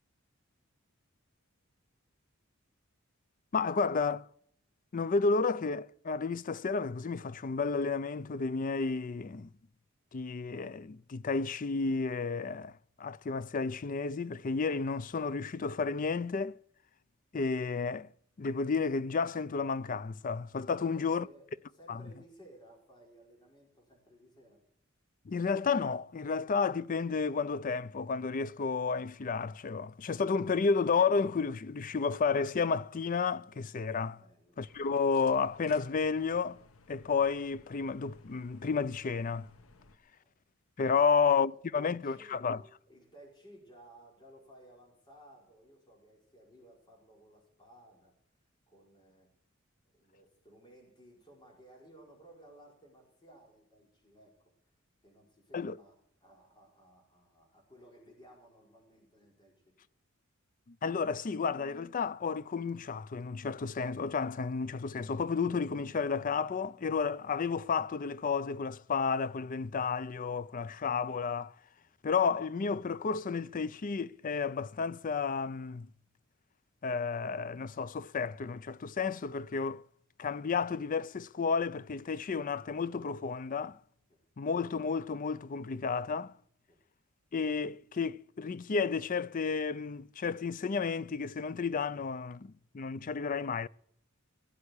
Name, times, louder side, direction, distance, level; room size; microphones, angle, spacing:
voice 1, 3.5-4.3 4.9-9.5 10.1-16.6 17.3-18.1 18.4-21.3 21.9-22.0 25.3-34.2 34.6-36.6 36.9-39.5 40.8-42.6 55.5-55.8 60.7-71.5 72.0-75.9 76.8-79.8 80.2-83.8 84.4-86.3 87.3-93.7, left 5 dB, 40° left, 0.5 m, -32 dB
voice 2, 20.8-21.4 21.7-24.6 34.2-34.6 39.8-39.9 40.2-40.3 41.0-48.1 48.7-49.3 49.9-54.5 55.0-56.0 56.2-59.7 70.7-70.8 71.7-71.9 84.1-84.2 86.7-86.8, right 1 dB, 20° left, 4.9 m, -58 dB
sound 1, 34.6-40.0, left 3 dB, 85° left, 1.0 m, -59 dB
17.5 x 7.6 x 8.3 m
head